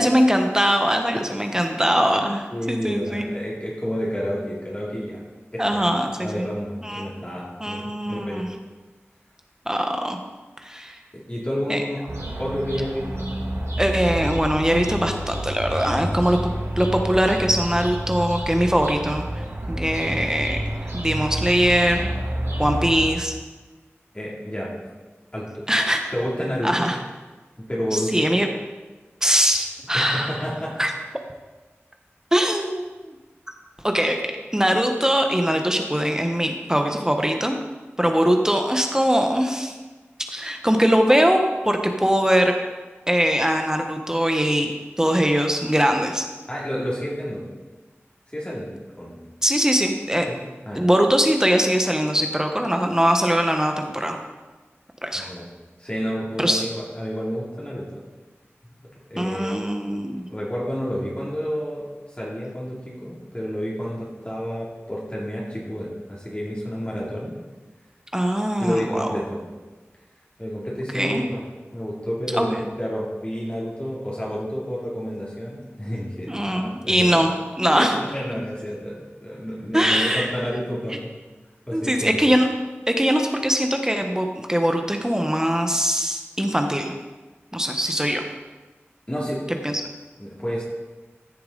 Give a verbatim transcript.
Esa me encantaba, esa canción me encantaba. Sí, Sí, sí, sí. es, es como de karaoke, karaoke ya. Esta, Ajá, sí, la sí. verdad, no Mm, está muy, muy buena. mm, ah, ¿Y tú eh, algún otro que hayas visto? eh, bueno, ya he visto bastante, la verdad. Como los, po- los populares que son Naruto, que es mi favorito, que Demon Slayer, One Piece. Eh, ya, al- ¿te gusta Naruto? Ajá. Pero Sí, a Boruto. mí. Ok, ok. Naruto y Naruto Shippuden es mi favorito favorito, pero Boruto es como, como que lo veo porque puedo ver eh, a Naruto y todos ellos grandes. Ah, lo, lo sigues viendo. ¿Sigue saliendo? ¿O no? Sí, sí, sí. ¿Sí? Eh, Ah, ya. Boruto sí todavía sigue saliendo, sí, pero creo que no, no ha salido la nueva temporada, me parece. Ah, ya. Sí, no, Pero puta, a mí, igual- sí. a mí igual me gusta Naruto. Eh, Mm, Recuerdo no lo vi cuando salía cuando chico, pero lo vi cuando estaba por terminar Shippuden. Así que me hice una maratón y lo ah, vi completo. wow. Lo vi completo y sí Ok. me gustó. Me gustó, pero Oh, claro, vi Naruto, o sea, Boruto por recomendación. Y dije, no, mm, y no, no. no, no, no, es cierto. No, no, no me falta Naruto para seguir Sí, sí, con es que yo Boruto. no, es que yo no sé por qué siento que, Bo- que Boruto es como más infantil. No sé si soy yo. No, sí, ¿Qué pienso? pues.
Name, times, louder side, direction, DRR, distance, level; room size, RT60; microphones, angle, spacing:
voice 1, 0.0-3.3 5.6-6.5 6.8-7.1 7.6-8.5 9.7-10.2 10.6-11.0 11.7-11.8 13.8-16.4 16.8-22.1 22.6-23.3 25.7-26.1 26.6-27.0 27.9-28.5 29.2-30.4 30.8-30.9 32.3-32.9 33.8-34.2 34.5-37.6 38.0-39.7 40.3-42.5 43.1-46.3 49.4-50.3 50.7-54.2 55.0-55.3 56.4-56.6 59.2-60.3 68.1-69.1 70.9-71.3 72.4-72.6 76.3-78.0 79.7-80.3 81.7-82.5 82.9-86.9 87.5-88.2 89.6-89.7, equal, 15° right, 4 dB, 1.0 m, -21 dB
voice 2, 2.5-5.2 5.5-5.6 6.2-8.5 11.1-12.0 12.4-13.2 24.1-24.9 25.3-25.6 26.1-26.9 27.6-28.3 29.9-30.8 46.5-47.4 48.3-49.2 50.3-50.4 50.7-50.8 55.1-55.4 55.8-57.9 59.1-59.6 60.3-61.9 62.2-67.3 68.6-69.4 70.4-71.4 71.7-72.5 72.8-77.2 77.6-81.1 81.7-82.2 89.1-89.4 90.2-90.6, equal, 25° left, -6 dB, 2.5 m, -30 dB
sound 1, 12.1-23.1, right 1 dB, 80° right, 1.9 m, -29 dB
14.5 x 6.9 x 3.9 m, 1.3 s
wide cardioid pair, 45°, 5 cm